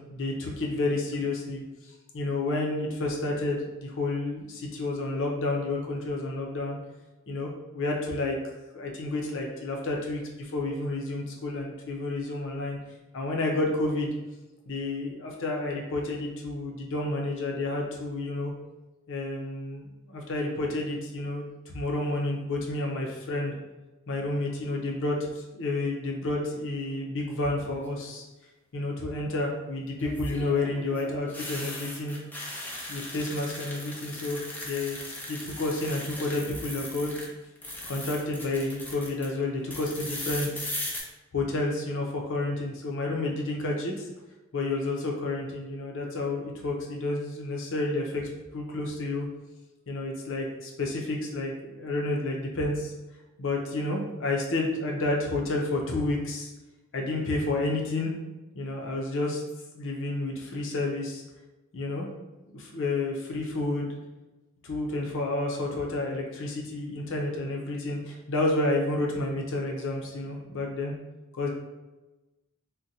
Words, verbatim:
They took it very seriously. You know, when it first started, the whole city was on lockdown, the whole country was on lockdown. You know, we had to like, I think, wait like till after two weeks before we even resumed school and to even resume online. And when I got COVID, they after I reported it to the dorm manager, they had to, you know, um after I reported it, you know, tomorrow morning, both me and my friend, my roommate, you know, they brought uh, they brought a big van for us, you know, to enter with the people, you know, wearing the white outfit and everything, with face mask and everything. So they, they took us in and took other people that got contracted by COVID as well. They took us to different hotels, you know, for quarantine. So my roommate didn't catch it, but he was also quarantined. You know, that's how it works. It doesn't necessarily affect people close to you. You know, it's like specifics, like, I don't know, it like depends. But, you know, I stayed at that hotel for two weeks. I didn't pay for anything. You know, I was just living with free service, you know, f- uh, free food, two twenty-four hours hot water, electricity, internet, and everything. That was where I even wrote my midterm exams, you know, back then. Because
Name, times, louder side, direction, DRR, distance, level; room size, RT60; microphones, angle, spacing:
voice 1, 0.0-1.6 2.1-6.8 7.3-8.4 8.7-12.8 13.1-14.1 14.7-18.5 19.1-19.9 20.1-21.5 21.7-23.5 24.1-28.2 28.7-32.2 32.9-35.0 35.3-37.2 37.9-40.7 41.3-44.1 44.5-48.2 48.5-49.3 49.9-52.9 53.4-56.5 56.9-58.1 58.5-59.4 59.7-61.2 61.7-62.1 62.5-64.0 64.6-70.9 71.3-71.5, left 2 dB, 60° left, 0 dB, 0.6 m, -30 dB
sound 1, 27.6-28.1 30.0-37.3 37.6-39.3 39.7-41.0, left 1 dB, 10° left, 0.5 m, -38 dB
2.6 x 2.2 x 4.0 m, 1.1 s
head